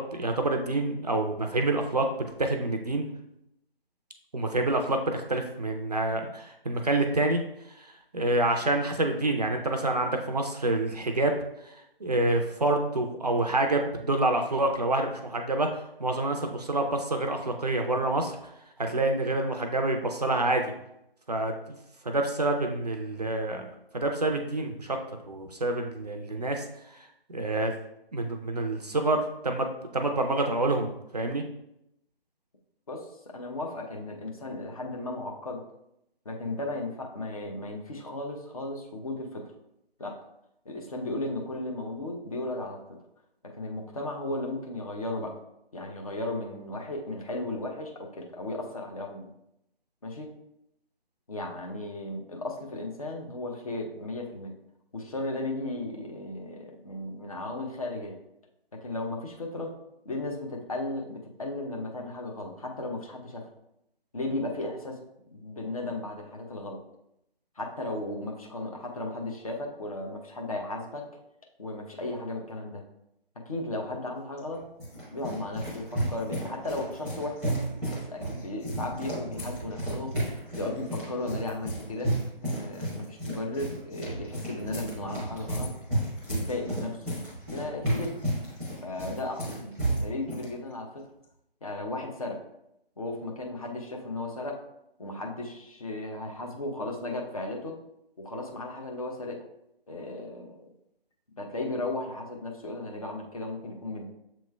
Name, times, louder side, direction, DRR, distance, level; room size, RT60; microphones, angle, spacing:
voice 1, 0.0-2.1 2.4-3.1 4.3-7.4 7.8-7.9 8.1-11.3 12.0-15.7 16.0-18.4 18.8-20.6 21.3-21.6 22.1-23.7 23.9-25.0 25.3-26.6 27.0-27.7 28.1-29.7 29.9-31.4, right 2 dB, 45° right, 4 dB, 0.4 m, -27 dB
voice 2, 32.9-35.6 36.2-39.5 40.0-40.1 40.6-42.8 43.4-45.3 45.7-49.3 50.0-50.3 51.3-54.6 54.9-58.2 58.7-59.7 60.0-63.5 64.1-65.0 65.3-66.8 67.6-71.1 71.6-72.8 73.4-74.6 75.1-77.4 77.9-80.1 80.6-82.1 82.4-85.7 86.3-87.2 87.5-88.1 88.8-91.0 91.6-92.4 93.0-94.6 95.0-97.7 98.2-99.4 99.9-100.7 101.4-104.0, left 2 dB, 35° left, 0 dB, 0.6 m, -35 dB
sound 1, 74.4-90.5, right 1 dB, 5° left, 0.9 m, -33 dB
7.2 x 3.1 x 2.2 m, 0.82 s
figure-of-eight pair, 150°, 30 cm